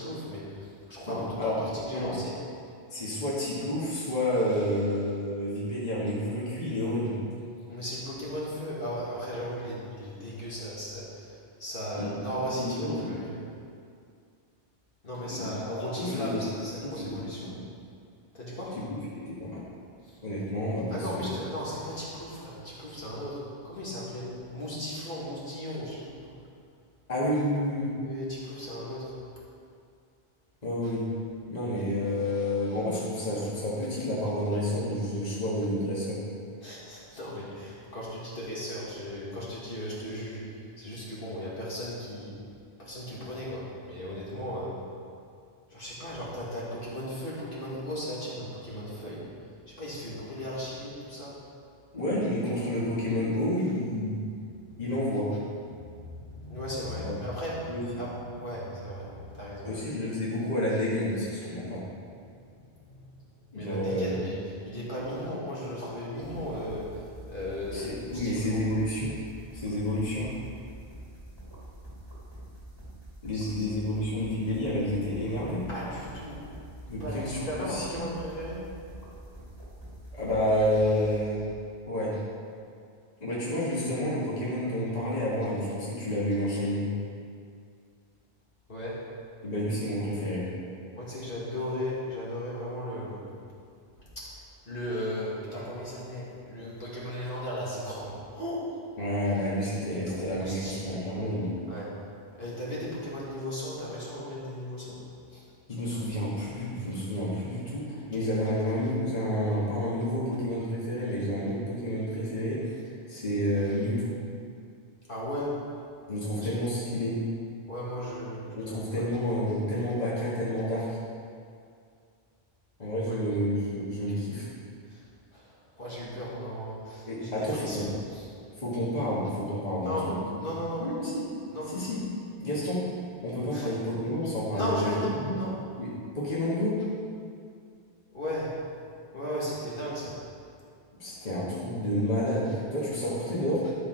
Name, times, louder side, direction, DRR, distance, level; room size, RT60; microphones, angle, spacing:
voice 1, 0.0-2.4 7.7-13.4 15.0-17.5 18.3-18.8 20.1-20.2 20.9-26.3 28.0-29.2 32.3-32.5 36.6-42.4 42.8-44.8 45.7-49.3 49.7-51.4 54.6-54.8 55.8-59.7 62.8-63.1 63.5-68.6 73.3-73.7 75.7-76.5 77.0-78.7 88.7-89.1 90.9-93.3 94.2-94.3 94.7-98.8 100.1-101.0 101.7-101.9 102.3-105.0 105.3-105.4 107.9-108.3 115.1-115.6 116.4-116.5 117.7-118.8 123.1-123.2 124.9-125.0 125.3-128.3 129.7-130.1 130.4-130.9 131.5-131.8 133.5-133.7 134.5-135.5 138.1-138.6 139.1-140.2, equal, 55° left, -8 dB, 2.2 m, -36 dB
voice 2, 1.1-2.1 2.9-7.2 12.0-12.1 12.4-13.1 15.3-15.5 16.0-16.4 16.8-17.6 18.9-19.6 20.2-21.3 27.1-27.9 30.6-31.0 31.5-36.2 51.9-54.2 54.8-55.3 57.0-57.1 57.7-57.8 59.6-61.8 63.5-64.2 67.7-69.1 69.5-70.3 73.2-75.6 76.9-77.8 80.1-81.4 81.9-82.1 83.2-86.9 89.4-90.4 99.0-101.5 105.7-114.1 116.1-117.2 118.6-121.0 122.8-124.5 127.1-127.9 128.6-130.2 130.8-131.2 131.7-132.0 132.4-132.8 133.2-134.7 135.0-135.4 135.8-135.9 136.1-136.8 140.9-143.6, left 1 dB, 40° left, -8 dB, 2.0 m, -30 dB
sound 1, 66.2-81.7, right 1 dB, 20° right, 2.2 m, -46 dB
12.5 x 6.1 x 4.5 m, 2.3 s
omnidirectional pair, 1.1 m